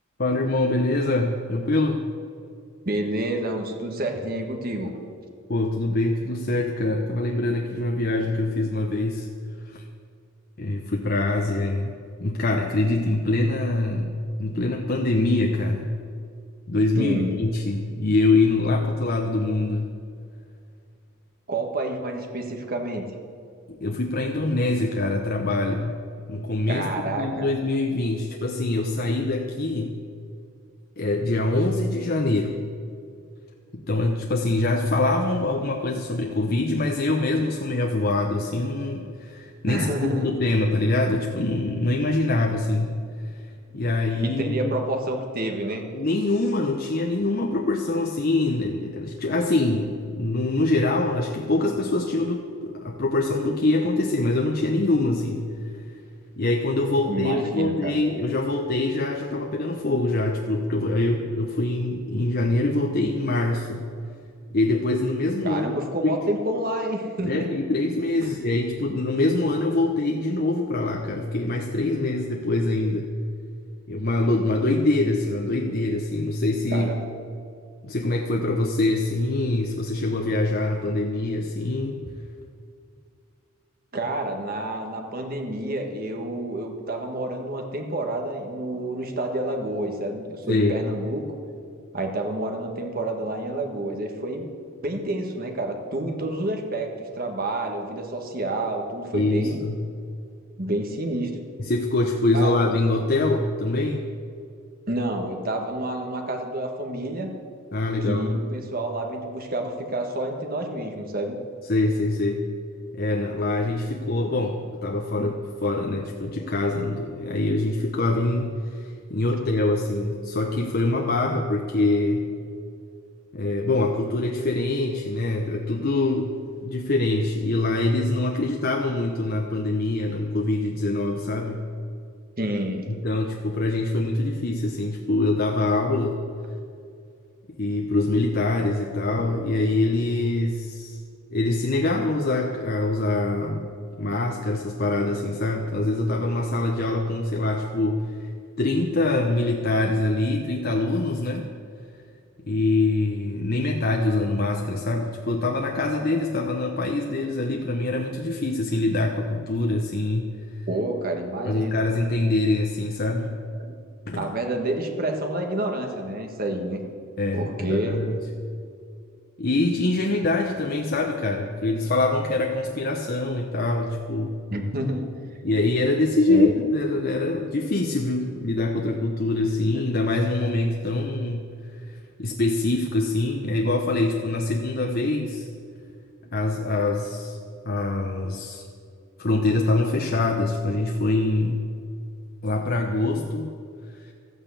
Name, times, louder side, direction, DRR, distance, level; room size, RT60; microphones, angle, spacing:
voice 1, 0.2-2.0 5.5-9.3 9.6-9.8 10.6-14.1 14.4-15.9 16.7-19.9 23.7-25.9 26.3-26.8 27.1-29.9 31.0-32.6 33.7-42.9 43.2-43.4 43.7-44.7 45.9-55.8 56.4-63.9 64.5-65.6 66.0-66.2 67.2-73.1 73.9-76.9 77.8-82.0 90.5-90.8 99.1-99.8 101.6-104.0 107.7-108.3 111.7-112.5 112.9-122.3 123.3-126.3 126.6-131.6 132.9-136.2 137.5-141.0 141.3-143.6 144.0-148.3 148.6-151.5 152.4-160.3 161.4-163.3 164.1-164.3 167.2-168.2 169.4-174.4 175.4-181.4 181.9-185.5 186.3-187.4 187.6-188.6 189.2-191.6 192.4-193.5 194.0-194.1, left 2 dB, 45° left, 2 dB, 0.9 m, -24 dB
voice 2, 2.8-4.9 17.0-17.4 21.5-23.0 26.7-27.5 39.7-40.5 44.2-45.9 57.1-58.0 65.4-67.5 68.2-68.3 76.7-77.0 83.9-91.3 91.9-94.4 94.8-99.6 100.6-101.3 102.3-102.5 104.9-107.3 108.0-111.4 132.4-132.9 160.7-161.8 163.5-163.7 164.1-166.8 167.3-168.1 174.5-175.1 176.3-176.5, right 1 dB, 45° right, 4 dB, 1.6 m, -29 dB
14.0 x 8.9 x 8.5 m, 2.4 s
head